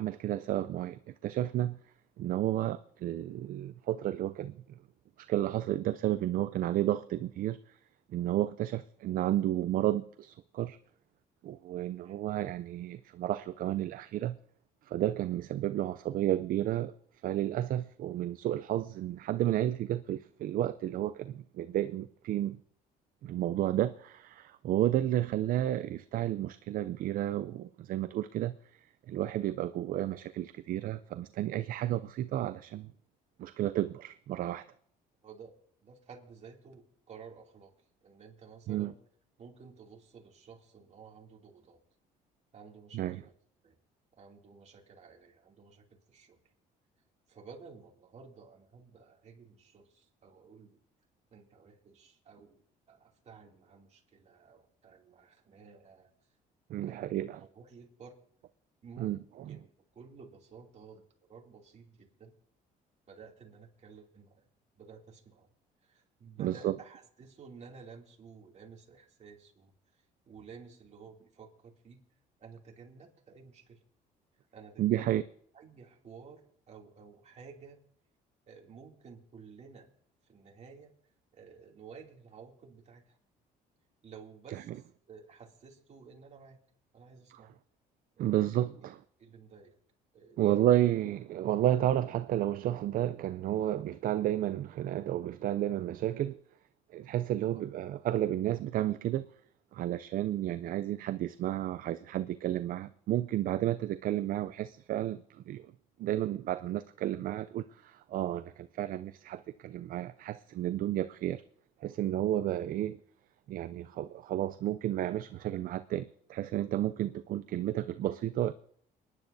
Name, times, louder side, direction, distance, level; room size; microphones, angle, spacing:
voice 1, 0.0-1.8 2.2-4.6 5.2-7.6 8.1-10.8 11.4-14.4 14.9-16.9 17.2-22.6 23.2-28.8 29.1-32.9 33.4-34.6 38.7-38.9 42.9-43.2 56.7-57.4 59.0-59.2 66.4-66.8 74.8-75.2 84.5-84.8 87.3-87.4 88.2-89.0 90.4-96.4 96.9-99.3 99.7-105.7 106.0-111.4 111.8-113.0 113.5-118.5, right 13 dB, 55° right, 0.4 m, -32 dB
voice 2, 35.2-37.7 38.0-39.0 39.4-41.8 42.5-43.3 43.6-43.8 44.1-46.5 47.3-50.8 51.3-56.1 56.8-58.2 58.8-59.2 59.5-61.0 61.3-62.3 63.1-64.5 64.7-65.5 65.8-72.0 72.4-73.8 74.5-75.2 75.5-77.8 78.5-79.9 80.2-80.9 81.3-83.2 84.0-86.6 86.9-87.5 88.1-88.6 89.2-89.8 90.1-90.7 97.5-97.6 112.8-113.0 117.5-117.7, right 5 dB, 40° right, 2.6 m, -53 dB
30.0 x 10.5 x 2.7 m
cardioid pair, 110°, 17 cm